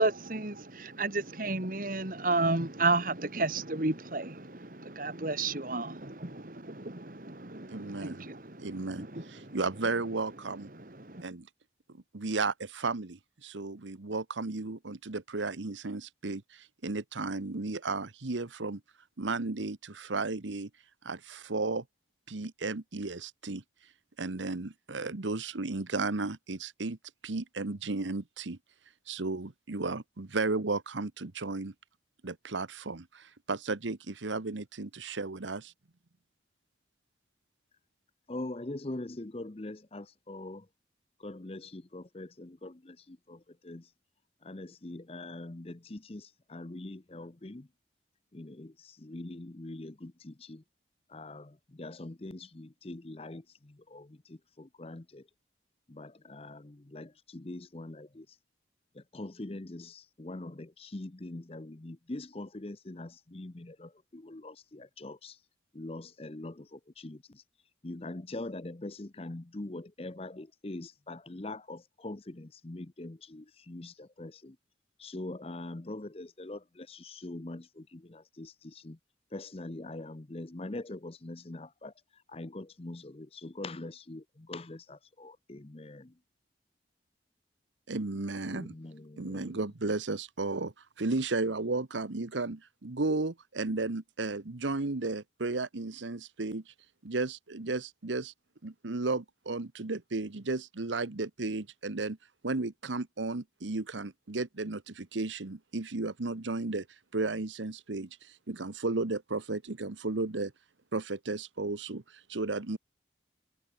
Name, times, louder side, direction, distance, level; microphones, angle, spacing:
voice 1, 0.0-9.6 10.7-11.2, right 3 dB, 45° right, 2.2 m, -32 dB
voice 2, 7.7-8.2 8.6-10.7 11.2-11.5 11.9-18.8 19.2-20.7 21.0-21.8 22.3-23.6 24.2-27.0 27.2-28.6 29.1-31.7 32.2-35.7 87.9-88.7 89.2-96.7 97.0-98.3 98.6-102.2 102.4-110.5 110.9-112.8, right 3 dB, 90° right, 1.2 m, -34 dB
voice 3, 38.3-40.7 41.2-43.9 44.4-47.7 48.3-50.6 51.1-55.2 55.9-58.3 58.9-65.4 65.7-67.4 67.8-74.6 75.0-79.0 79.3-81.9 82.3-86.1 88.5-89.6, left 2 dB, 30° left, 0.7 m, -43 dB
head